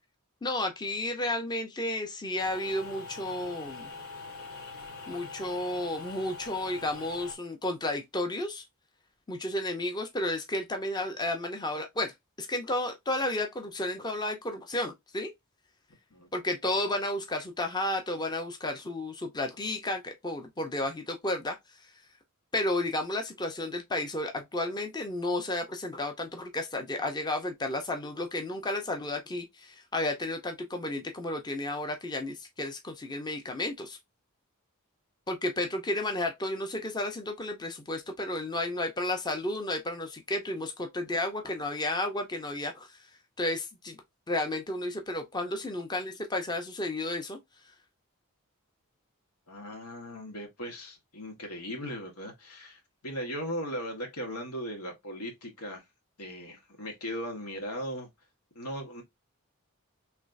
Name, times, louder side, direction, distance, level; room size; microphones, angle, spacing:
voice 1, 0.4-3.9 5.1-8.6 9.3-12.1 12.4-15.3 16.3-21.6 22.5-34.0 35.3-42.9 43.4-44.0 44.3-47.4, left 1 dB, 20° left, 0.6 m, -32 dB
sound 1, 2.4-7.3, left 4 dB, 65° left, 1.3 m, -43 dB
voice 2, 49.5-55.8 56.2-58.1 58.5-59.0, equal, 90° left, 1.5 m, -38 dB
3.4 x 3.2 x 2.5 m
head